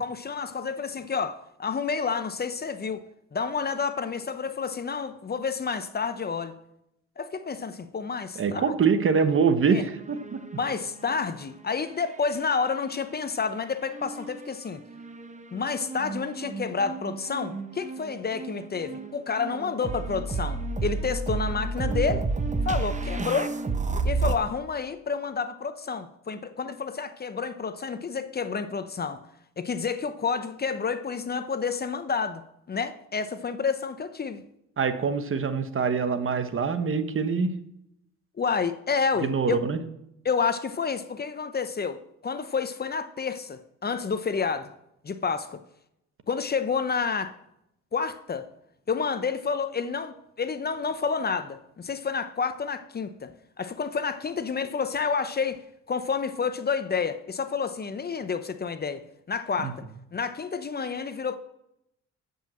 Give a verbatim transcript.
como chão nas costas. Eu falei assim, aqui, ó, arrumei lá, não sei se você viu. Dá uma olhada lá pra mim. Ele falou assim, não, vou ver se mais tarde eu olho. Eu fiquei pensando assim, pô, mais tarde... É, complica, né? Vou ver. É, mais tarde, aí depois na hora eu não tinha pensado, mas depois que passou um tempo eu fiquei assim, mais tarde, mas não tinha quebrado produção? O que, que foi a ideia que me teve? O cara não mandou pra produção. Ele testou na máquina dele, falou, quebrou, e ele falou, arruma aí pra eu mandar pra produção. Foi, quando ele falou assim, ah, quebrou em produção, ele não quis dizer que quebrou em produção. Ele quis dizer que o código quebrou e por isso não ia poder ser mandado, né? Essa foi a impressão que eu tive. Aí, como você já não estaria lá mais lá, meio que ele... Uai, é... Ignorou, eu, né? Eu acho que foi isso. Porque o que aconteceu? Quando foi isso? Foi na terça, antes do feriado de Páscoa. Quando chegou na quarta, eu mandei, ele falou... Ele não, ele não, não falou nada. Não sei se foi na quarta ou na quinta. Acho que quando foi na quinta de meio, ele falou assim, ah, eu achei, conforme foi, eu te dou ideia. Ele só falou assim, nem rendeu pra você ter uma ideia. Na quarta. Uhum. Na quinta de manhã, ele virou...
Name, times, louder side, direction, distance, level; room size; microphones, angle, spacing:
voice 1, 0.0-3.0 3.3-6.5 7.2-8.7 9.7-9.8 10.6-14.8 15.5-22.3 22.6-23.5 24.0-29.2 29.6-32.4 32.7-34.4 38.4-39.6 40.2-44.7 45.0-45.6 46.3-47.4 47.9-48.5 48.9-55.6 55.9-59.8 60.1-61.4, left 5 dB, 30° left, 0.8 m, -29 dB
voice 2, 8.3-10.4 34.8-37.5 39.2-39.8 59.6-59.7, right 5 dB, 45° right, 1.2 m, -24 dB
sound 1, 9.9-11.5 11.8-13.2 13.9-24.4, right 3 dB, 25° right, 1.0 m, -32 dB
13.5 x 5.6 x 7.6 m
cardioid pair, 90°, 30 cm